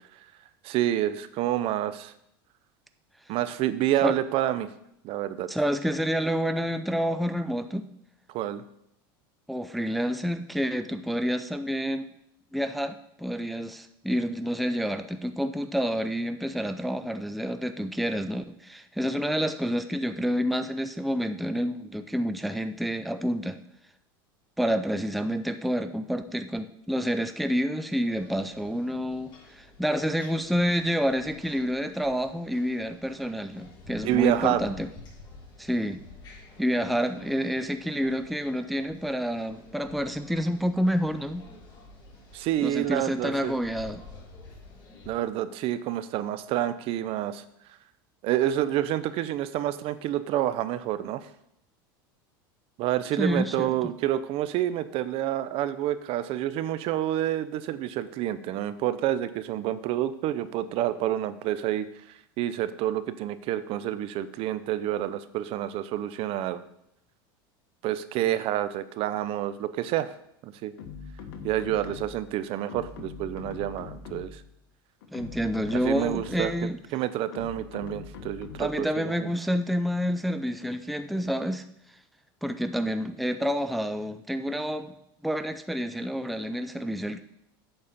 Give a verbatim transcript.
Sí, es como más, más fi- viable Sa- para mí, la verdad. ¿Sabes qué sería lo bueno de un trabajo remoto ¿Cuál? o freelancer? Que tú podrías también viajar, podrías ir, no sé, llevarte tu computador y empezar a trabajar desde donde tú quieras, ¿no? Esa es una de las cosas que yo creo y más en este momento en el mundo que mucha gente apunta para precisamente poder compartir con los seres queridos y de paso uno darse ese gusto de llevar ese equilibrio de trabajo y vida personal, ¿no? Que es Y muy viajar. importante. Sí, y viajar, e- ese equilibrio que uno tiene para, para poder sentirse un poco mejor, ¿no? No Sí, la sentirse verdad, tan sí. agobiado. La verdad, sí, como estar más tranqui, más... eh, Eso, yo siento que si uno está más tranquilo, trabaja mejor, ¿no? A ver si Sí, le es meto, cierto. quiero como si meterle a algo de casa. Yo soy mucho de, de servicio al cliente, no me importa desde que sea un buen producto, yo puedo trabajar para una empresa y, y hacer todo lo que tiene que ver con servicio al cliente, ayudar a las personas a solucionar pues quejas, reclamos, lo que sea, así, y ayudarles a sentirse mejor después de una llamada. Entonces, Entiendo. así me Yo, gusta que, eh, que me traten a mí también, entonces yo a mí trato así también a me la gente. gusta el tema del servicio al cliente, ¿sabes? Porque también he trabajado, tengo una buena experiencia laboral en el servicio al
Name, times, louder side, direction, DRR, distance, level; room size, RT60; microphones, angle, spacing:
voice 1, 0.6-2.1 3.3-4.7 5.0-5.5 8.3-8.6 34.0-34.6 42.3-43.5 45.1-47.4 48.2-51.3 52.8-61.9 62.4-66.6 67.8-70.1 70.4-70.7 71.4-74.4 75.7-76.5 76.9-79.3, right 12 dB, 50° right, 14 dB, 0.6 m, -28 dB
voice 2, 5.5-7.9 9.5-12.1 12.5-23.6 24.6-34.9 35.6-36.0 36.6-41.5 42.6-44.0 53.2-53.8 75.1-76.8 78.6-81.6 82.4-84.9 85.2-87.2, equal, ahead, 9 dB, 0.4 m, -28 dB
sound 1, 28.1-45.1, left 3 dB, 35° left, 3.7 m, -50 dB
sound 2, 70.8-72.3 72.7-74.5 75.0-76.7 77.3-78.8, left 6 dB, 70° left, 1.2 m, -42 dB
8.6 x 4.2 x 7.2 m, 0.76 s
supercardioid pair, 115°, 12 cm